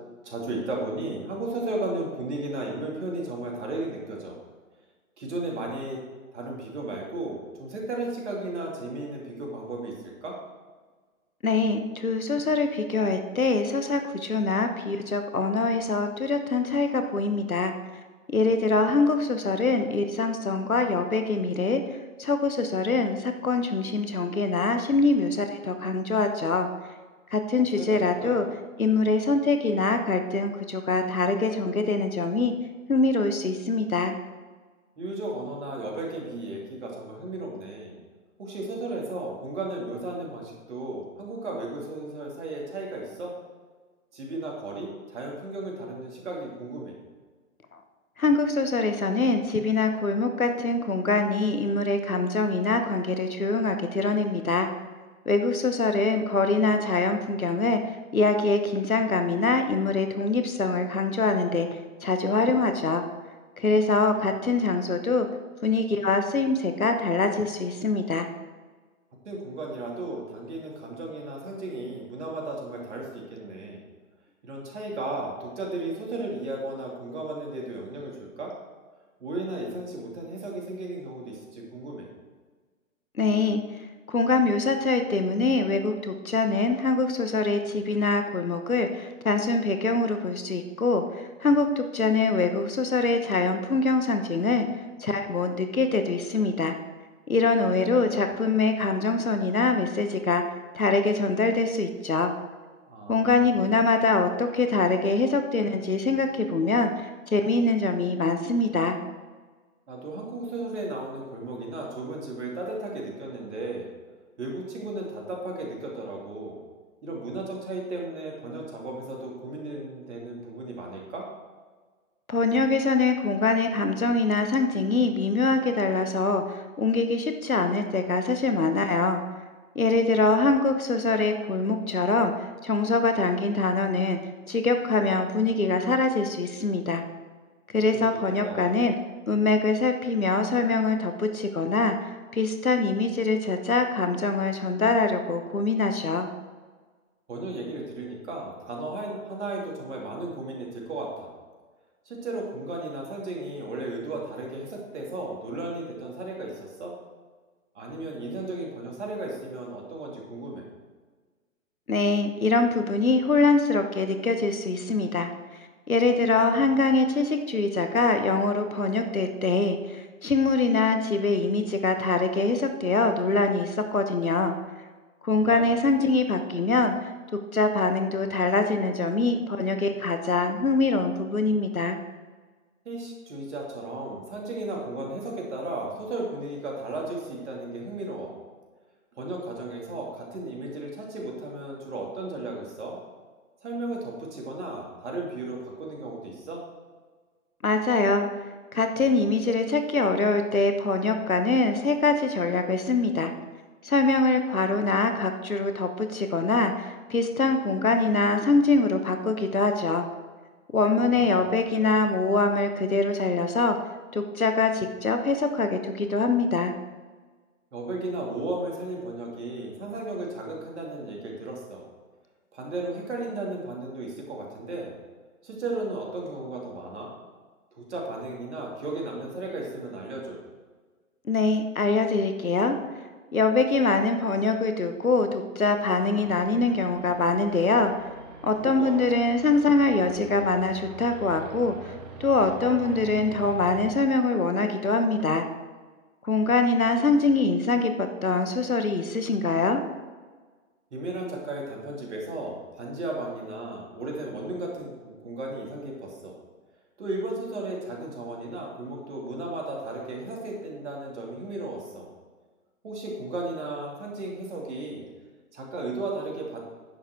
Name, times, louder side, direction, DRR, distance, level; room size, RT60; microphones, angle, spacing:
voice 1, 0.2-4.4 5.2-6.0 6.3-10.4 27.7-28.4 35.0-38.0 38.4-43.3 44.1-47.0 64.1-64.5 69.2-73.8 74.4-78.5 79.2-82.1 98.1-98.2 102.9-103.5 109.9-113.9 114.4-116.6 117.0-121.3 137.9-138.0 138.4-138.8 147.3-151.3 152.0-156.9 157.7-160.7 175.3-175.7 182.8-188.4 189.1-193.0 193.6-196.6 211.1-211.5 217.7-221.8 222.5-225.0 225.4-227.1 227.7-230.4 238.4-239.2 250.9-256.3 257.0-262.1 262.8-265.1 265.5-266.6, right 2 dB, 55° right, -1 dB, 3.0 m, -35 dB
voice 2, 11.4-17.7 18.3-21.8 22.2-26.7 27.3-28.4 28.8-32.5 32.9-34.1 48.2-54.7 55.3-57.8 58.1-61.7 62.0-63.0 63.6-65.3 65.6-68.3 83.2-83.6 84.1-91.0 91.4-94.7 95.0-96.7 97.3-100.4 100.7-102.3 103.1-109.0 122.3-129.2 129.7-132.3 132.6-134.2 134.5-137.0 137.7-138.9 139.3-141.9 142.3-146.3 161.9-165.3 165.9-174.5 175.2-176.9 177.3-182.0 197.6-198.3 198.7-203.3 203.8-210.1 210.7-213.8 214.1-216.7 231.3-232.8 233.3-237.9 238.4-241.9 242.2-245.4 246.2-249.8, left 3 dB, 80° left, 7 dB, 1.2 m, -24 dB
sound 1, 235.9-243.9, right 4 dB, 30° right, 1.1 m, -44 dB
10.0 x 7.4 x 4.5 m, 1.4 s
figure-of-eight pair, 130°, 42 cm